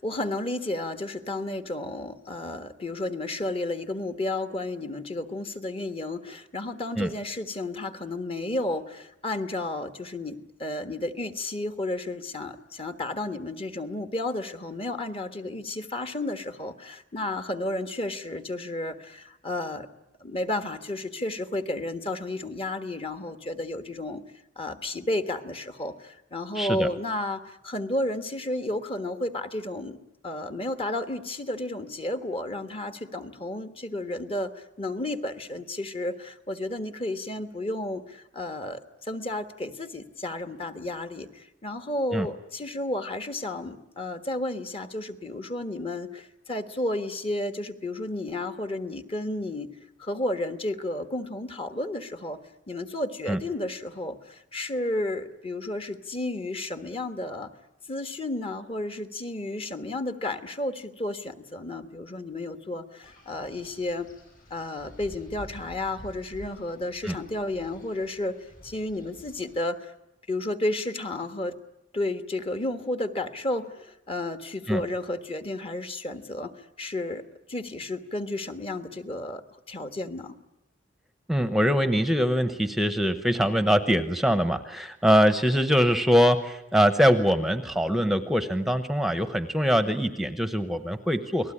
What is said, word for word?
我很能理解啊，就是当那种呃，比如说你们设立了一个目标，关于你们这个公司的运营，然后当这嗯件事情它可能没有按照就是你呃你的预期，或者是想想要达到你们这种目标的时候，没有按照这个预期发生的时候，那很多人确实就是呃没办法，就是确实会给人造成一种压力，然后觉得有这种呃疲惫感的时候，然是的，后那很多人其实有可能会把这种呃没有达到预期的这种结果，让他去等同这个人的能力本身。其实我觉得你可以先不用呃增加给自己加这么大的压力。然嗯后其实我还是想呃再问一下，就是比如说你们在做一些，就是比如说你呀、或者你跟你合伙人这个共同讨论的时候，你们做决嗯。定的时候，是比如说是基于什么样的资讯呢，或者是基于什么样的感受去做选择呢？比如说你们有做呃一些呃背景调查呀，或者是任何的市场调研，或者是基于你们自己的，比如说对市场和对这个用户的感受，呃去做嗯。任何决定还是选择，是具体是根据什么样的这个条件呢？嗯，我认为您这个问题其实是非常问到点子上的嘛。呃，其实就是说，呃，在我们讨论的过程当中啊，有很重要的一点就是我们会做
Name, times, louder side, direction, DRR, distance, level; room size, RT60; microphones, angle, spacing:
voice 1, 0.0-19.9 20.2-24.2 24.6-30.0 30.2-52.4 52.7-57.5 57.9-64.1 64.5-69.9 70.3-71.5 71.9-77.2 77.5-79.4 79.7-80.3, left 1 dB, 30° left, 9 dB, 1.5 m, -32 dB
voice 2, 26.5-26.9 42.1-42.3 53.3-53.4 67.0-67.1 74.7-74.8 81.3-91.5, equal, ahead, 9 dB, 1.0 m, -23 dB
Wind, 63.0-69.6, equal, 45° left, 6.6 m, -49 dB
29.0 x 19.5 x 9.9 m, 0.89 s
head